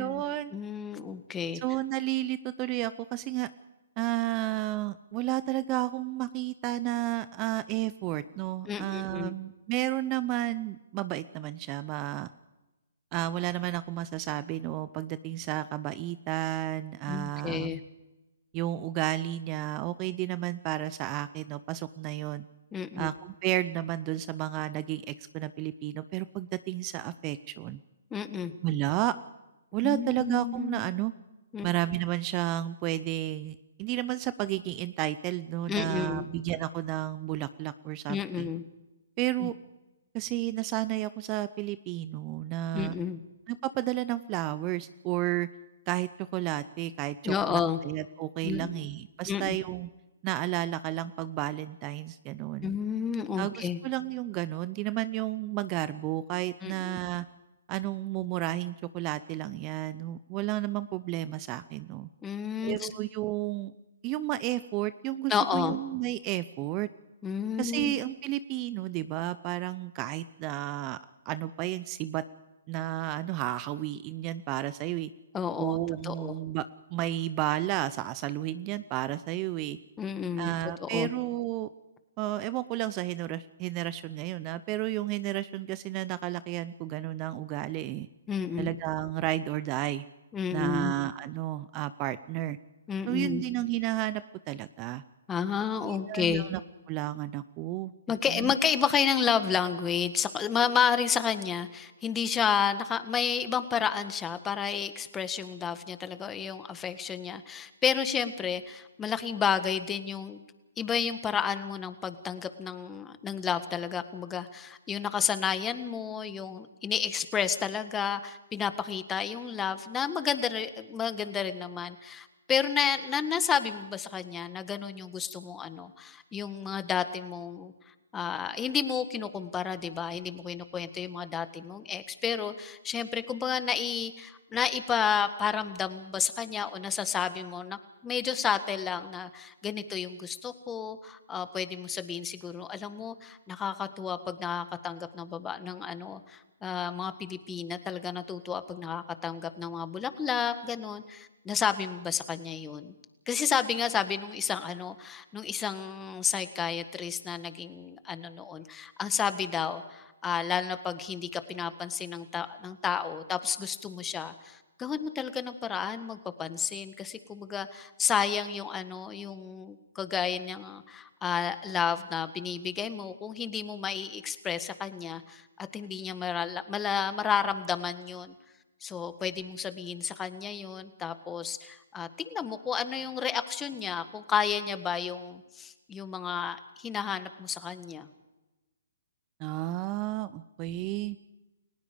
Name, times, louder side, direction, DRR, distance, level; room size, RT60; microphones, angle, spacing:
voice 1, 0.0-0.6 1.6-3.5 4.0-12.3 13.1-17.8 18.5-22.5 23.0-27.8 28.6-29.1 29.7-31.1 31.6-38.5 39.2-39.5 40.1-42.9 43.5-45.5 45.9-49.9 50.2-52.7 53.4-57.3 57.7-62.1 62.6-63.7 64.0-66.9 67.6-71.0 71.3-72.2 72.7-75.1 75.6-76.6 76.9-79.8 80.4-81.7 82.2-88.1 88.6-90.0 90.5-92.6 93.1-95.0 95.8-96.6 96.9-97.9 98.3-98.5 189.4-191.2, right 15 dB, 30° right, 16 dB, 0.6 m, -32 dB
voice 2, 0.5-1.6 8.7-9.3 17.1-17.8 22.7-23.1 28.1-28.5 29.8-30.8 31.5-31.7 35.7-36.3 38.1-38.6 39.4-39.5 42.7-43.2 47.2-47.8 48.4-48.7 49.2-49.6 52.6-53.8 56.6-57.0 62.2-62.9 65.3-65.7 67.2-67.9 75.3-75.8 76.0-76.3 80.0-80.5 80.8-81.1 88.3-88.7 90.3-90.9 92.9-93.4 95.3-96.4 98.1-110.4 110.8-127.7 128.1-152.9 153.3-178.3 178.8-188.1, left 7 dB, 15° left, 9 dB, 1.6 m, -31 dB
30.0 x 18.0 x 5.2 m, 1.0 s
hypercardioid pair, 140°, 0 cm